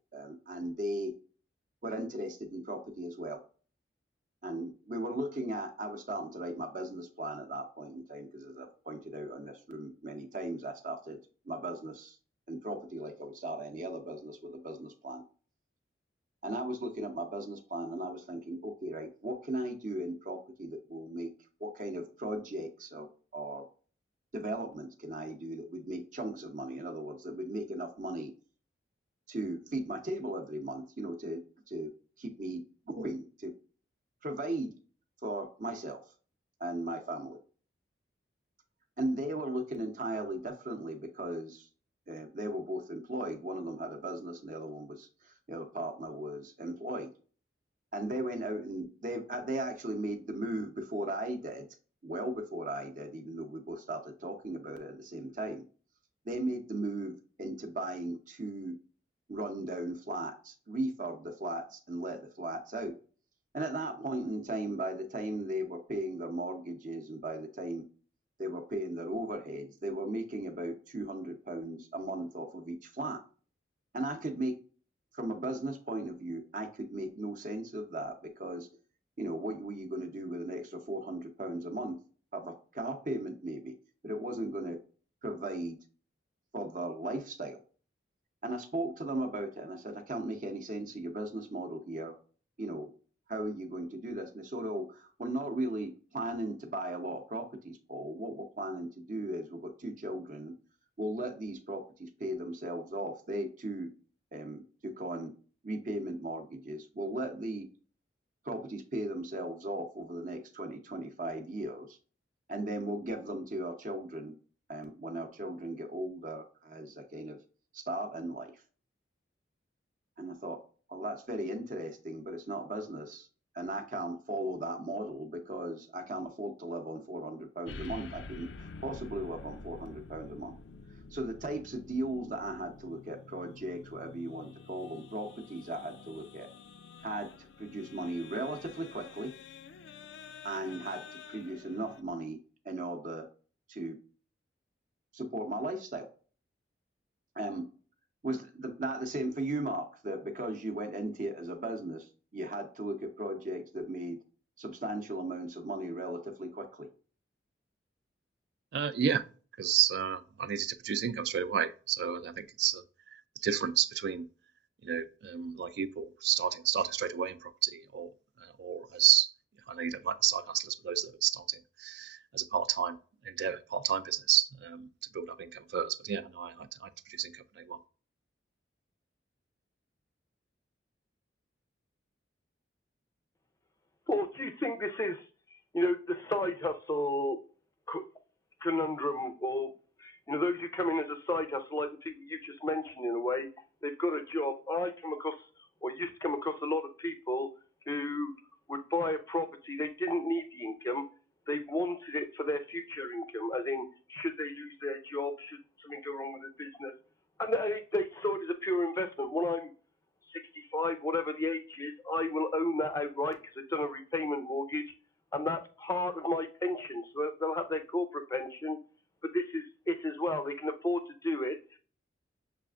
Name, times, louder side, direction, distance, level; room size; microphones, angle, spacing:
voice 1, 0.1-1.1 1.8-3.4 4.4-11.2 11.4-12.2 12.5-15.2 16.4-21.3 21.6-23.1 23.3-23.6 24.3-28.3 29.3-31.4 31.7-31.9 32.2-33.5 34.2-34.7 35.2-36.0 36.6-37.4 39.0-41.7 42.1-47.1 47.9-51.7 52.0-55.6 56.2-58.7 59.3-62.9 63.5-67.8 68.4-73.2 73.9-74.6 75.1-78.7 79.2-82.0 82.3-83.7 84.0-84.8 85.2-85.8 86.5-87.6 88.4-92.1 92.6-92.9 93.3-100.5 101.0-103.9 104.3-105.3 105.6-107.7 108.4-112.0 112.5-114.3 114.7-117.4 117.7-118.6 120.2-120.6 120.9-123.3 123.5-130.5 131.1-136.5 137.0-139.3 140.4-142.4 142.6-143.3 143.7-144.0 145.1-146.1 147.3-147.6 148.2-154.2 154.6-156.9, right 1 dB, 45° right, 0.7 m, -37 dB
sound 1, 127.7-142.0, left 4 dB, 80° left, 0.4 m, -49 dB
voice 2, 158.7-159.2 159.6-162.8 163.4-164.2 164.8-168.1 168.4-169.3 169.7-173.0 173.2-174.9 175.1-177.8, right 10 dB, 60° right, 0.3 m, -31 dB
voice 3, 184.1-185.3 185.7-187.4 187.9-188.0 188.6-189.7 190.0-193.5 193.8-195.5 195.8-197.5 197.9-198.3 198.7-201.0 201.5-206.9 207.4-209.7 210.3-214.8 215.3-218.8 219.2-221.8, left 1 dB, 15° left, 0.4 m, -33 dB
6.8 x 2.5 x 2.3 m
head